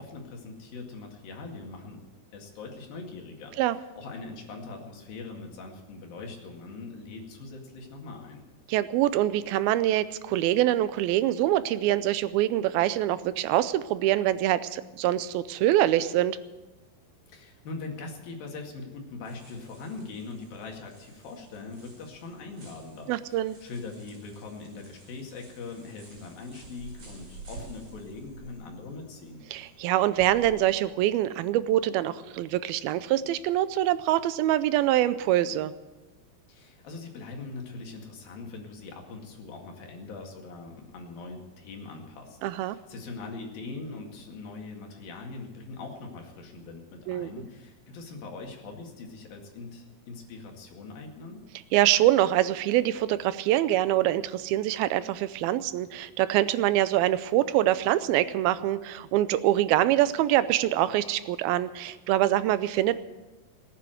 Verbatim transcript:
Offene präsentierte Materialien machen es deutlich neugieriger. Klar. Auch eine entspannte Atmosphäre mit sanften Beleuchtungen lädt zusätzlich nochmal ein. Ja gut, und wie kann man jetzt Kolleginnen und Kollegen so motivieren, solche ruhigen Bereiche dann auch wirklich auszuprobieren, wenn sie halt sonst so zögerlich sind? Nun, wenn Gastgeber selbst mit gutem Beispiel vorangehen und die Bereiche aktiv vorstellen, wirkt das schon einladender. Macht Sinn. Schilder wie Willkommen in der Gesprächsecke helfen beim Einstieg und offene Kollegen können andere mitziehen. Ja, und werden denn solche ruhigen Angebote dann auch wirklich langfristig genutzt oder braucht es immer wieder neue Impulse? Also sie bleiben natürlich interessant, wenn du sie ab und zu auch mal veränderst oder an neuen Themen anpasst. Aha. Saisonale Ideen und neue Materialien, die bringen auch nochmal frischen Wind mit ein. Mhm. Gibt es denn bei euch Hobbys, die sich als Int Inspiration eignen? Ja, schon noch. Also viele, die fotografieren gerne oder interessieren sich halt einfach für Pflanzen. Da könnte man ja so eine Foto- oder Pflanzenecke machen. Und Origami, das kommt ja bestimmt auch richtig gut an. Du, aber sag mal, wie findet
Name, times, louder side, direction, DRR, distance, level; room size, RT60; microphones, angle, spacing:
voice 1, 0.0-2.0 2.3-8.4 17.3-29.4 36.5-51.4, left 3 dB, 70° left, 2 dB, 3.9 m, -42 dB
voice 2, 8.7-16.4 23.1-23.6 29.5-35.7 42.4-42.8 47.1-47.3 51.7-63.0, right 13 dB, 85° right, 14 dB, 2.5 m, -24 dB
sound 1, 19.2-30.5, right 3 dB, 40° right, 6.0 m, -51 dB
18.0 x 9.9 x 7.8 m, 1.1 s
omnidirectional pair, 4.3 m